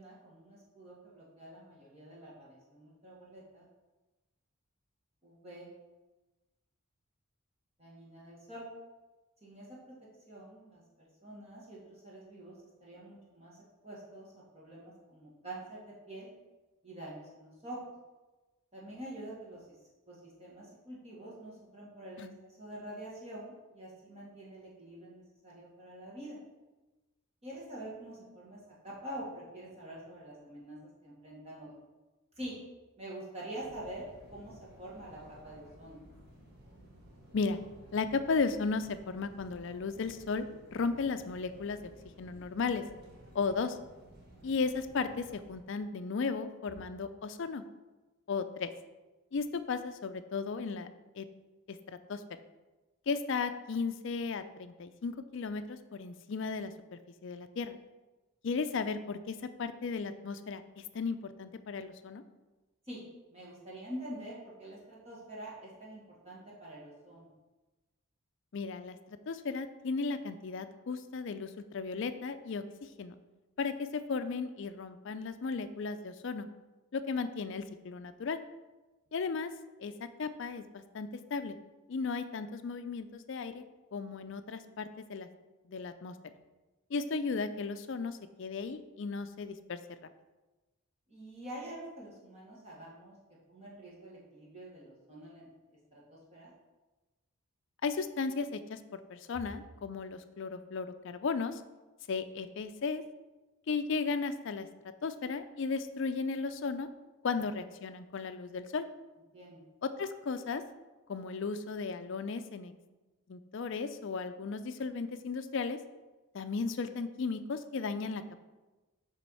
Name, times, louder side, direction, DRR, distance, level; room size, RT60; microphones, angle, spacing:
voice 1, 0.0-3.7 5.2-5.7 7.8-8.7 9.4-9.9 10.3-10.8 11.2-13.6 13.8-14.3 14.5-16.3 16.8-17.8 18.7-19.8 20.1-22.2 22.6-26.4 27.4-31.7 32.4-32.6 33.0-36.0 62.9-63.0 63.3-67.3 91.1-93.1 93.5-95.5 95.9-96.5 107.3-107.4 109.3-109.6, right 1 dB, 30° right, -5 dB, 1.5 m, -46 dB
sound 1, 33.6-45.6, equal, 45° right, 1.4 m, -55 dB
voice 2, 37.9-40.4 40.7-41.9 42.2-42.8 43.3-43.8 44.4-47.6 48.3-48.7 49.3-50.9 51.2-51.3 51.7-52.2 53.1-57.8 58.4-60.6 60.9-62.2 68.5-73.1 73.6-76.5 76.9-78.4 79.1-79.5 79.8-81.6 81.9-83.6 83.9-85.3 85.7-86.1 86.9-89.8 97.8-101.6 102.1-103.0 103.7-104.7 105.0-106.9 107.2-108.8 109.8-110.6 111.1-112.7 113.3-115.8 116.3-118.4, left 4 dB, 55° left, 10 dB, 0.4 m, -35 dB
7.3 x 3.5 x 5.4 m, 1.1 s
head